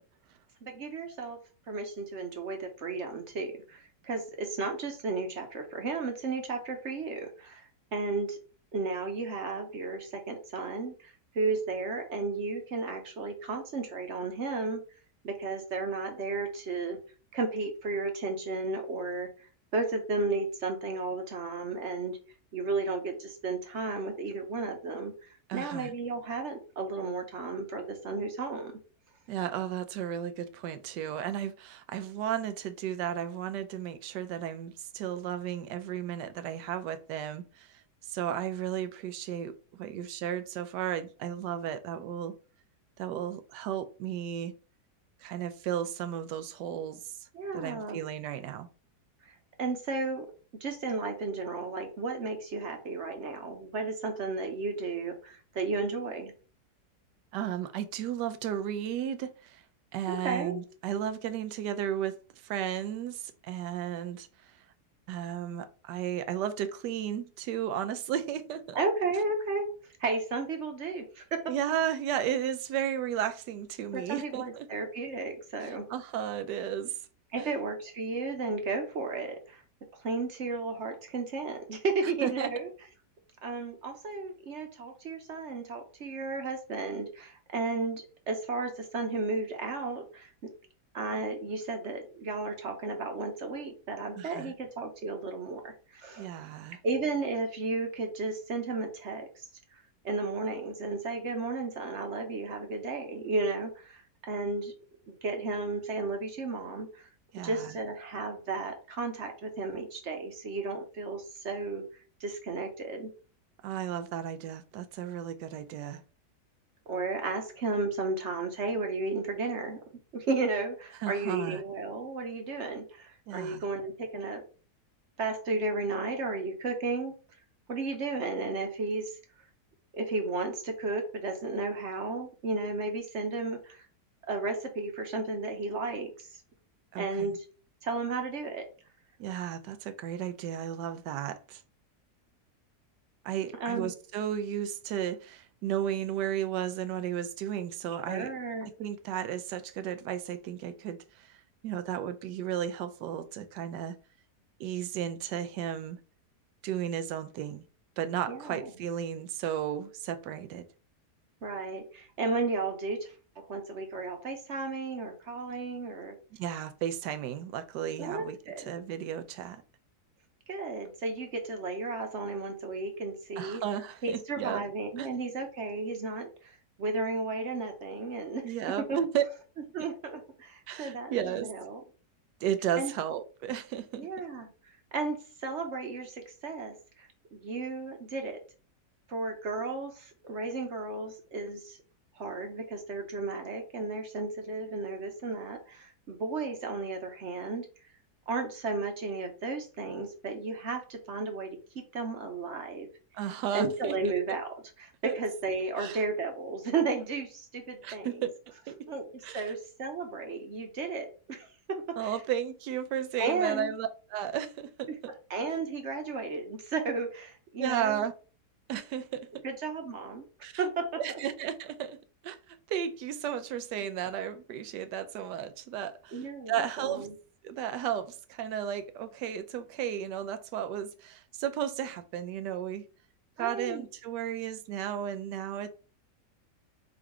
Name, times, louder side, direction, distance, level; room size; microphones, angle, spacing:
voice 1, 0.6-1.4 1.7-8.4 8.7-14.8 15.2-17.0 17.3-19.3 19.7-22.2 22.5-28.7 47.3-48.0 49.2-50.3 50.6-56.3 60.1-60.6 68.7-69.7 70.0-71.5 73.9-75.9 77.3-79.6 80.0-82.7 83.4-90.5 90.9-96.3 96.8-99.3 99.7-104.7 105.1-107.1 107.4-111.8 112.2-113.1 116.9-119.8 120.1-124.4 125.2-127.1 127.7-129.1 129.9-133.8 134.3-136.3 137.0-137.4 137.8-138.7 143.6-143.9 148.1-148.7 158.3-158.7 161.4-166.2 168.0-168.7 170.5-173.6 174.0-178.5 178.9-179.0 179.7-181.8 182.8-182.9 184.0-184.5 184.9-188.4 189.1-191.8 192.2-197.7 198.3-202.9 203.5-208.3 208.9-209.1 209.3-212.2 213.2-213.7 215.3-218.0 219.4-220.2 220.6-221.0 226.1-227.1 233.4-233.9, right 3 dB, 50° right, 0.9 m, -34 dB
voice 2, 25.5-25.9 29.3-37.8 38.1-39.5 39.8-42.4 43.0-44.5 45.2-47.0 47.5-48.7 57.3-59.6 59.9-64.5 65.1-68.8 71.5-74.7 75.6-77.0 77.4-77.5 82.2-82.5 94.1-94.5 96.2-96.8 107.3-107.8 113.6-116.0 121.0-121.6 123.3-123.6 136.9-137.4 139.2-141.6 143.2-148.3 148.6-151.4 151.6-154.0 154.6-156.0 156.6-157.6 158.0-160.7 166.4-169.6 173.4-174.6 175.0-175.1 178.4-179.2 180.7-181.5 182.4-184.1 203.1-204.1 205.0-205.1 205.8-206.0 207.8-208.3 208.7-208.8 209.2-209.4 212.0-215.1 217.6-218.1 218.7-219.4 220.4-220.6 221.0-222.0 222.2-227.1 227.4-232.8 233.4-235.7, right 10 dB, 85° right, 1.2 m, -34 dB
3.8 x 2.6 x 4.6 m
omnidirectional pair, 1.8 m